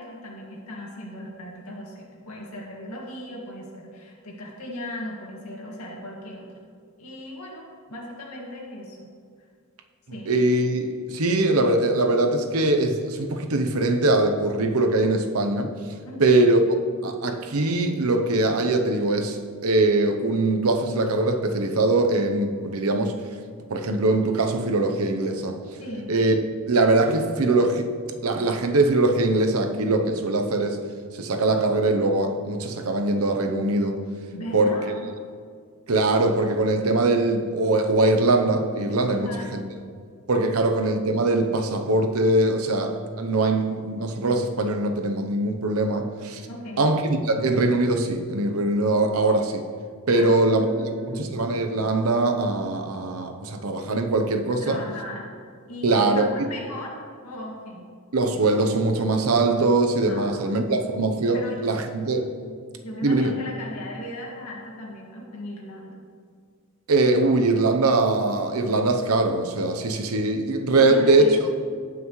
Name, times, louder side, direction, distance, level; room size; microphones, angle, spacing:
voice 1, 0.0-6.5 7.0-9.1 10.1-10.3 16.0-16.4 25.8-26.1 34.3-35.1 39.1-39.5 46.5-46.8 50.1-51.3 54.5-55.3 55.7-56.9 57.2-57.8 60.1-61.6 62.8-66.0 70.8-71.4, left 1 dB, 85° left, 2.1 m, -37 dB
voice 2, 10.3-15.7 16.2-16.8 17.0-23.2 23.7-25.6 26.1-26.4 26.7-27.9 28.2-30.8 31.2-34.1 34.5-34.8 35.9-39.6 40.3-46.4 46.8-49.7 50.1-54.8 55.8-56.3 58.1-62.4 63.0-63.5 66.9-71.4, right 2 dB, 80° right, 0.8 m, -22 dB
18.0 x 6.0 x 3.2 m
head